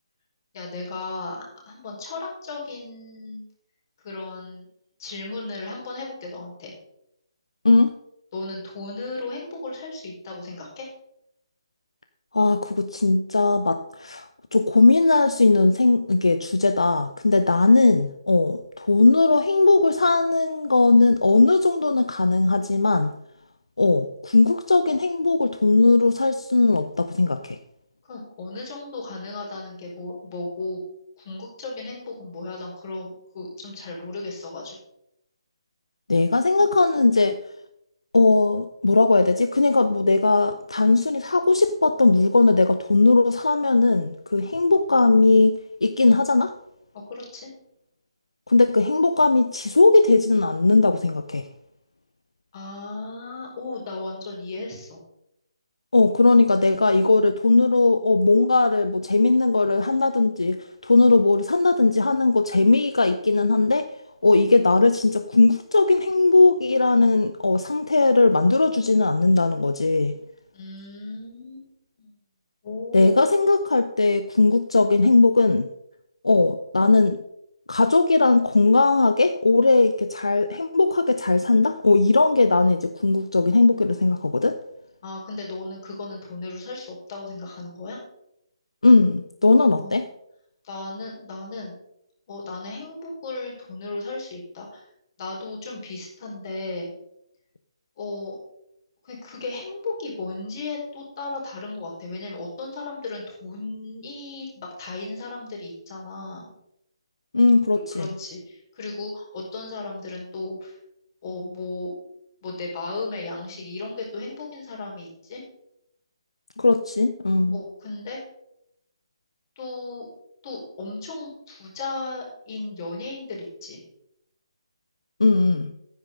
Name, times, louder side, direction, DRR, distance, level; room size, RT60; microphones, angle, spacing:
voice 1, 0.5-3.4 4.0-4.7 5.0-6.7 8.3-10.9 28.1-30.8 31.2-34.8 46.9-47.5 52.5-55.0 70.5-71.6 72.0-72.1 72.6-73.2 85.0-88.0 89.8-90.0 90.6-91.8 92.3-94.9 95.2-96.9 98.0-98.4 99.0-106.5 107.9-110.8 111.2-111.9 112.4-115.4 117.5-118.2 119.6-120.1 120.4-123.8, left 3 dB, 40° left, -1 dB, 4.8 m, -35 dB
voice 2, 7.6-8.0 12.3-23.1 23.8-27.6 36.1-37.4 38.1-46.5 48.5-51.4 55.9-63.9 64.2-70.2 72.9-75.7 76.2-77.2 77.7-84.6 88.8-90.0 107.3-108.1 116.6-117.6 125.2-125.7, left 3 dB, 75° left, 10 dB, 0.6 m, -18 dB
9.7 x 9.1 x 5.4 m, 0.77 s
figure-of-eight pair, 140°, 3 cm